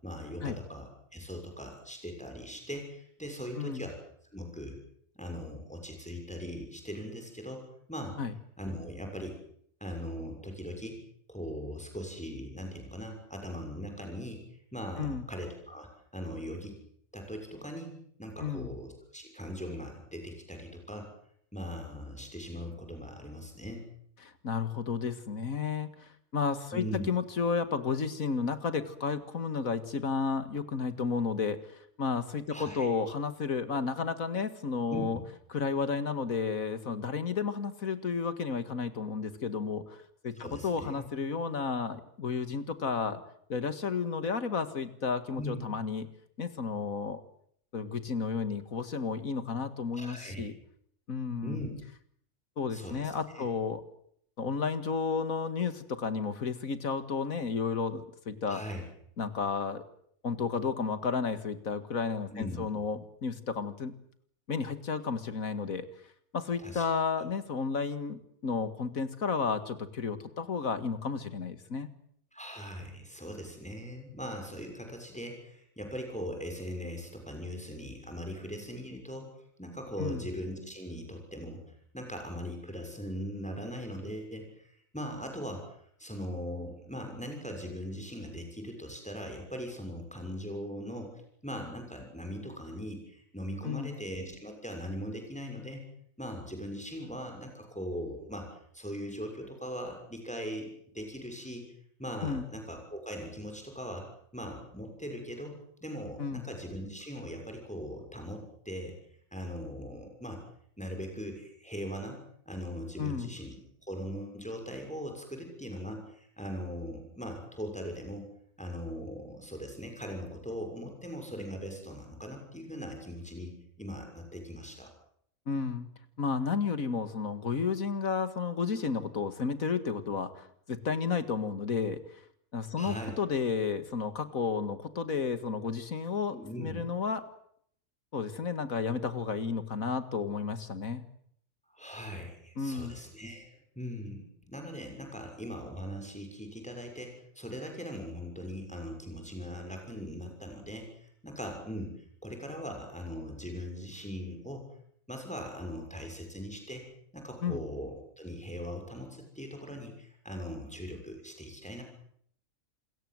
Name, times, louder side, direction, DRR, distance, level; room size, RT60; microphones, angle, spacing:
voice 1, 0.0-4.0 4.3-4.8 5.1-7.6 7.9-8.2 8.6-9.4 9.8-11.0 11.3-14.4 14.7-16.8 17.1-21.1 21.5-23.8 26.7-27.1 32.5-32.9 34.9-35.1 40.3-41.1 45.4-45.6 49.9-50.5 51.4-51.7 52.7-53.5 58.5-58.8 62.3-62.6 66.6-66.8 72.3-79.3 79.6-81.6 81.9-91.1 91.4-95.8 96.2-100.7 100.9-101.7 102.0-104.1 104.3-105.5 105.8-108.9 109.3-110.4 110.8-112.2 112.5-113.6 113.8-118.3 118.6-123.5 123.8-124.9 132.7-133.2 136.3-136.8 141.7-152.0 152.2-154.6 155.1-156.8 157.1-161.8, equal, 5° left, 3 dB, 6.6 m, -40 dB
voice 2, 18.4-18.7 24.2-35.2 35.5-43.2 43.5-46.1 46.4-47.2 47.7-50.5 51.1-51.6 52.6-53.8 54.4-58.6 59.2-59.8 60.2-63.9 64.5-65.9 66.3-71.9 80.0-80.3 93.6-94.0 102.2-102.5 106.2-106.5 113.0-113.3 125.5-125.9 126.2-132.2 132.5-137.2 138.1-141.0 142.6-143.0 157.4-157.6, left 5 dB, 80° left, 12 dB, 2.3 m, -32 dB
27.5 x 22.0 x 7.9 m, 0.65 s
omnidirectional pair, 1.4 m